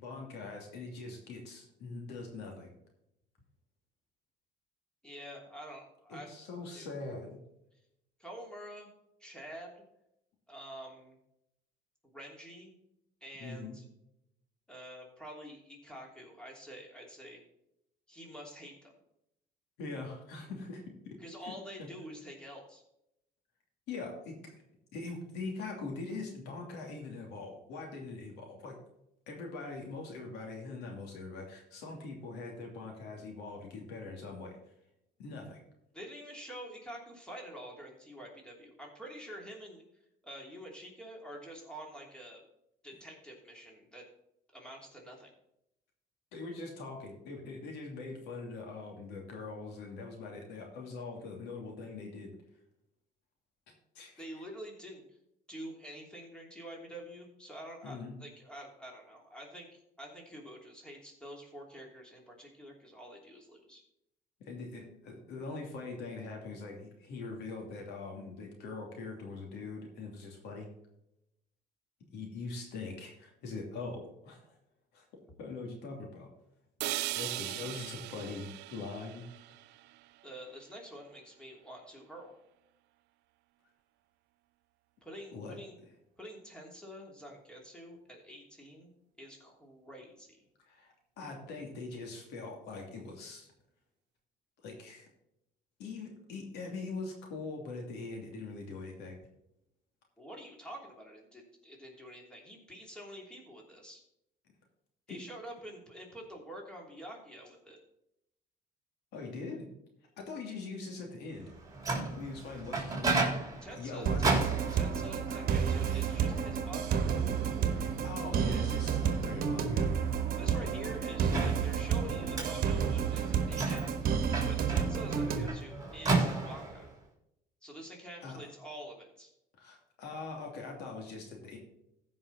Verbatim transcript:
Bankai, and it just gets does nothing. Yeah, I don't. It's I, so sad. Kawamura, Chad, um, Renji, and mm. uh, probably Ikkaku. I say, I'd say, he must hate them. Yeah, because all they do is take L's. Yeah, it, it, the Ikkaku did his Bankai even evolve? Why didn't it evolve? Like everybody, most everybody, not most everybody. Some people had their Bankais evolve to get better in some way. Nothing. They didn't even show Ikkaku fight at all during T Y P W. I'm pretty sure him and uh, Yumachika are just on like a detective mission that amounts to nothing. They were just talking. They, they just made fun of the um, the girls, and that was about it. That was all the notable thing they did. They literally didn't do anything during T Y P W, so I don't mm-hmm. I, like. I, I don't know. I think I think Kubo just hates those four characters in particular because all they do is lose. And it, it, the only funny thing that happened is like he revealed that um the girl character was a dude, and it was just funny. You, you stink. He said, "Oh, I don't know what you're talking about." That was, that was just a funny line. The this next one makes me want to hurl. Putting what? putting putting Tensa Zangetsu at eighteen is crazy. I think they just felt like it was. Like, even, I mean, it was cool, but at the end, it didn't really do anything. What are you talking about? It, did, it didn't do anything. He beat so many people with this. He showed up and, and put the work on Byakuya with it. Oh, he did? I thought he just used this at the end. He was fighting what? Tensa. Tensa. Tensa. It's just his body. Oh, yeah, it's just very good. This right here is like they're showing you the photo of the Tensa Zangetsu is his manga. So this encapsulates uh, all of it. Uh, okay, I thought it was just at the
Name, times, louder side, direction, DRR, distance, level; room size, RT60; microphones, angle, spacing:
voice 1, 0.0-2.7 6.1-7.4 13.4-13.8 19.8-21.2 21.4-21.5 21.8-21.9 23.9-24.5 24.9-28.8 29.3-34.6 35.2-35.6 46.3-52.3 53.9-54.2 57.8-58.2 64.4-70.7 72.1-74.5 74.9-75.0 75.4-76.3 76.8-79.2 85.3-85.6 90.7-93.5 94.6-95.1 95.8-99.2 105.1-105.2 109.1-109.7 110.2-111.5 112.2-113.2 113.8-114.4 117.7-119.9 124.7-125.0 128.2-128.4 129.6-131.6, left 3 dB, 85° left, 1 dB, 2.7 m, -42 dB
voice 2, 5.0-6.9 8.2-8.9 9.2-9.8 10.5-11.2 12.0-12.7 13.2-13.8 14.7-17.4 18.1-18.9 21.2-22.8 35.9-39.8 40.2-42.4 42.8-44.0 44.5-45.3 54.2-55.0 55.5-63.8 80.2-82.3 85.0-85.8 86.2-88.9 89.2-90.4 100.2-104.0 105.1-107.8 113.6-117.1 120.3-126.9 127.6-129.3, equal, 5° left, -1 dB, 3.1 m, -47 dB
sound 1, 76.8-80.8, right 17 dB, 85° right, 0.4 m, -39 dB
Microwave oven, 111.5-126.9, right 3 dB, 20° right, 3.3 m, -36 dB
sound 2, 114.1-125.5, right 7 dB, 55° right, 1.3 m, -31 dB
15.5 x 5.5 x 4.1 m, 0.82 s
cardioid pair, 110°, 17 cm